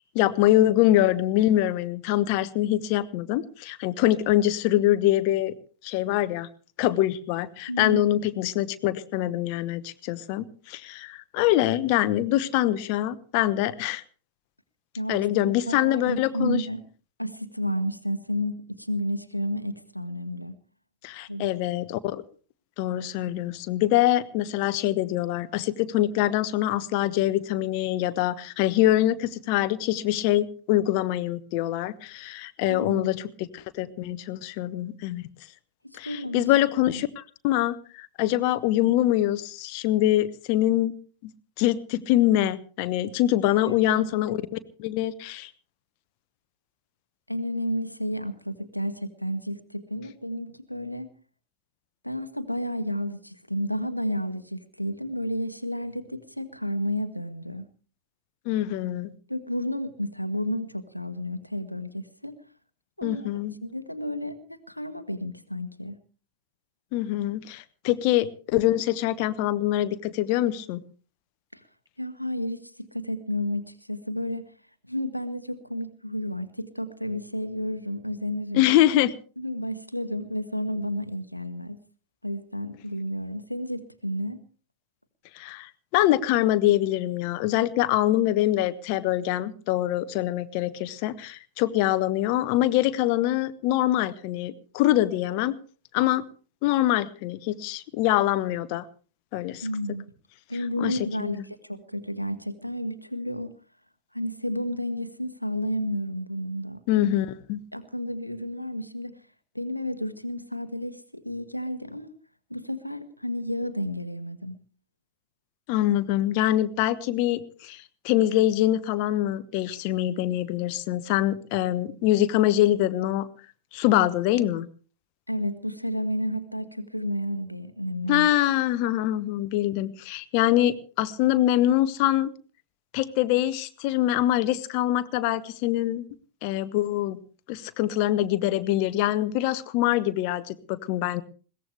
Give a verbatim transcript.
Yapmayı uygun gördüm. Bilmiyorum, hani, tam tersini hiç yapmadım. Hani, tonik önce sürülür diye bir şey var ya, kabul var. Ben de onun pek dışına çıkmak istemedim yani açıkçası. Öyle, yani duştan duşa ben de öyle gidiyorum. Biz seninle böyle konuş Kesinlikle. Asistin varmış. Yani senin işini birleştiren ekstra önemli. Evet, o doğru söylüyorsun. Bir de mesela şey de diyorlar, asitli toniklerden sonra asla C vitamini ya da hani hyaluronik asit hariç hiçbir şey uygulamayın diyorlar. Eee, onu da çok dikkat etmeye çalışıyorum. Evet. Biz böyle konuşuyoruz ama acaba uyumlu muyuz? Şimdi senin cilt tipin ne? Hani çünkü bana uyan sana uymayabilir. En önemli şeyi atladık gerçekten cilt tipini. Benimki böyle ben aslında bayağı yağlı ciltliyim. Daha da yağlı ciltliydim. Böyle yaş ilerledikçe karmaya döndü. Hı hı. Ve burnum mesela burnum çok yağlı yine T bölgesi. Hı Onun hı. haricinde de böyle karma benimki sanki. Hı hı. Peki ürün seçerken falan bunlara dikkat ediyor musun? Ya hayır hiç dikkat etmiyorum açıkçası. Böyle bende çok komik bir huy var. TikTok'ta bir şey görürüm, özenirim. Başlarım ve sonra bana iyi gelmez. O yüzden bilmiyorum. Senin cilt tipin ne? Ben de karma diyebilirim ya. Özellikle alnım ve benim de T bölgem doğru söylemek gerekirse çok yağlanıyor ama geri kalanı normal hani kuru da diyemem ama normal hani hiç yağlanmıyor da öyle sık sık. Hımm. O Benimki de şekilde. yağlısı çok kötü gerçekten ve bir türlü o, hani, sebum dengesini sağlayamıyorum burnumda. Hı hı. Aklında bir ürün var mı? Şimdi benim evet rutinim sadeleşti, iyi geldi ama bu sefer, hani, yağı dengeleyemedim. Anladım. Yani belki bir temizleyicini falan mı değiştirmeyi deneyebilirsin? Sen, emm, yüz yıkama jeli dedin, o su bazlı değil mi? Evet, bu CeraVe'nin hatta köpürmeyen bir Ha, nemlendirici. ha ha, ha ha, bildim. Yani aslında memnunsan pek de değiştirme ama risk almak da belki senin, eee, bu sıkıntılarını da giderebilir. Yani biraz kumar gibi ya cilt bakım bence.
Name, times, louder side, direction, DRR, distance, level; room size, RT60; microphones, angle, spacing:
voice 1, 0.1-5.5 5.8-6.5 6.8-14.0 15.1-16.7 21.0-22.2 22.8-35.3 36.0-40.9 41.6-44.4 44.8-45.5 58.5-59.1 63.0-63.5 66.9-70.8 78.5-79.1 85.3-95.5 95.9-96.2 96.6-98.8 99.3-99.7 100.8-101.3 106.9-107.6 115.7-123.3 123.7-124.7 128.1-132.3 132.9-136.0 136.4-137.2 137.5-141.2, left 14 dB, 45° left, 13 dB, 1.0 m, -24 dB
voice 2, 7.7-8.0 14.9-15.2 15.7-16.8 17.2-20.5 21.3-21.5 32.7-33.1 35.8-36.5 36.9-37.0 38.3-38.4 43.4-44.1 47.3-51.1 52.0-57.7 59.3-62.4 63.0-63.3 63.6-66.0 71.5-71.6 72.0-74.4 74.9-78.7 79.4-81.8 82.2-84.4 99.6-100.1 100.5-103.5 104.1-107.0 107.7-109.2 109.5-112.1 112.5-114.6 125.3-128.3, equal, 90° left, 11 dB, 1.3 m, -31 dB
21.5 x 17.5 x 3.4 m, 0.38 s
figure-of-eight pair, 90°, 0 cm